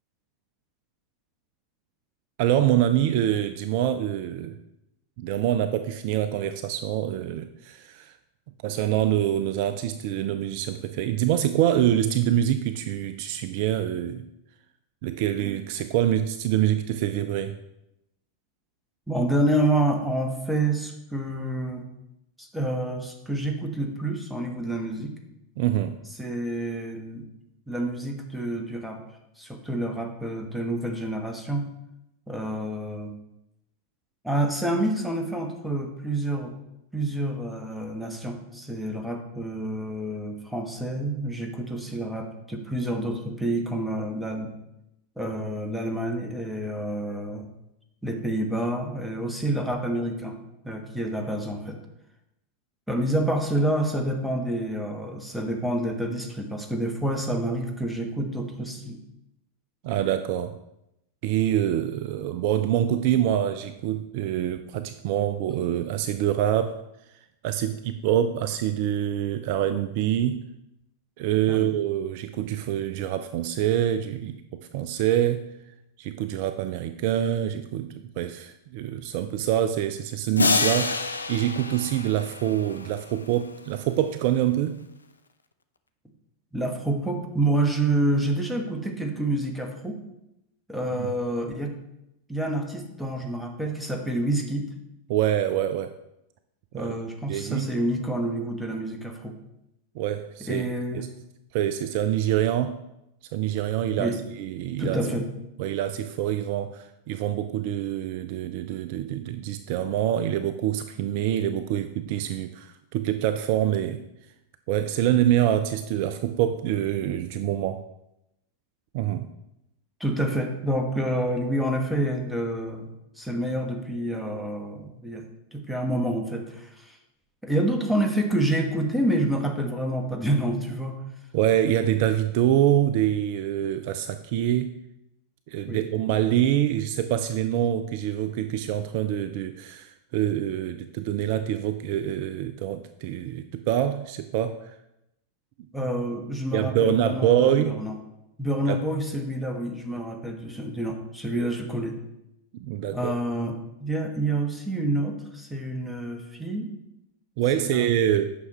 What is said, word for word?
Alors, mon ami, euh, dis-moi, euh, dernièrement, on n'a pas pu finir la conversation euh, concernant nos, nos artistes, et nos musiciens préférés. Dis-moi, c'est quoi euh, le style de musique que tu, tu suis bien, euh, lequel, c'est quoi le style de musique qui te fait vibrer? Bon, dernièrement, en fait, ce que, euh, ce que j'écoute le plus au niveau de la musique, Mhm. c'est la musique de- du rap, surtout le rap euh, de nouvelle génération. Euh, ah, c'est un mix en effet entre plusieurs, plusieurs euh, nations. C'est le rap euh, français, j'écoute aussi le rap de plusieurs d'autres pays comme euh, la- euh, l'Allemagne et euh, les Pays-Bas, et aussi le rap américain, euh, qui est la base en fait. Euh, mis à part cela, ça dépend des, euh, ça dépend de l'état d'esprit, parce que des fois, ça m'arrive que j'écoute d'autres styles. Ah, d'accord. Et euh, bon, de mon côté, moi, j'écoute euh, pratiquement bon, euh, assez de rap, assez de hip-hop, assez de R and B. Oui. Euh, j'écoute du, f- du rap français, du hip-hop français, j'écoute du rap américain, j'écoute, bref, euh, c'est un peu ça, c'est c'est- c'est ce mix-là. Et j'écoute aussi de l'afro, de l'afro-pop. L'afro-pop, tu connais un peu? L'afro-pop, moi, je, j'ai déjà écouté quelques musiques afro. Euh, Il y a, il y a un artiste dont je me rappelle qui s'appelle Wizkid. Ouais, ouais, ouais. Ouais. Euh, je pense que Et ça, c'est une lui, icône au niveau de la musique afro. ouais, c'est Et c'est c'est- c'est un Nigérian. C'est un Nigérian, il a assez, oui, il tout a à assez, fait. ouais, il a assez fort, il vend, il vend beaucoup de, de, de, de, de, de, de d'instruments, il est beaucoup streamé, il est beaucoup écouté sur toutes les plateformes et, ouais, c'est l'un des meilleurs artistes afro-pop euh, du moment. Mhm. Tout à fait. Donc, euh, lui, en effet, le- c'est le meilleur depuis, euh, il y a- depuis un moment, en fait. Il y a d'autres, en effet, que j'ai écoutés, mais je me rappelle vraiment pas du nom, tu vois. Ouais, il y a des Davido, des euh, Asake, euh, des Oui. Omalé, je sais pas si les noms que j'évoque, que je suis en train de, de, euh, de te donner là, t'évoques, euh, euh, dont te, te parle, je sais pas. Euh, je me Il y a rappelle Burna vraiment pas de leur Boy. nom. Il y Burna a- Boy, celui-là, oui, je me rappelle du, du nom. Celui-là, je le connais. D'accord. Euh, il y a, il y a aussi une autre, c'est une euh, fille. Ouais, C'est c'est, euh, euh,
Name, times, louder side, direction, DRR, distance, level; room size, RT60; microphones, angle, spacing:
voice 1, 2.4-4.6 5.2-8.1 8.6-14.2 15.0-17.6 25.6-25.9 59.8-60.6 61.2-66.8 67.4-70.4 71.2-75.4 76.0-84.8 91.0-91.1 95.1-95.9 96.7-96.9 97.3-97.7 100.0-100.6 100.9-101.1 101.5-102.8 103.3-105.0 105.6-114.0 114.7-117.8 118.9-119.3 131.3-134.7 135.5-144.7 145.8-145.9 146.5-147.8 148.7-148.8 152.5-153.1 157.4-158.3, right 11 dB, 45° right, 10 dB, 0.4 m, -25 dB
voice 2, 19.1-21.9 22.4-25.2 26.2-27.2 27.7-29.0 29.4-31.7 32.3-33.1 34.2-36.5 36.9-44.5 45.2-47.5 48.0-50.4 50.6-51.8 52.9-59.0 71.5-71.8 86.5-90.0 90.7-91.7 92.3-94.7 96.7-99.4 100.5-101.1 104.0-104.2 104.8-105.3 120.0-125.2 125.5-127.0 127.4-131.0 135.7-135.8 145.7-148.0 148.4-152.0 152.9-156.7 157.6-157.9, right 1 dB, 5° right, 3 dB, 1.2 m, -28 dB
sound 1, 80.4-82.9, left 3 dB, 75° left, 0.5 m, -26 dB
9.3 x 6.0 x 3.1 m, 0.84 s
figure-of-eight pair, 90°, 0 cm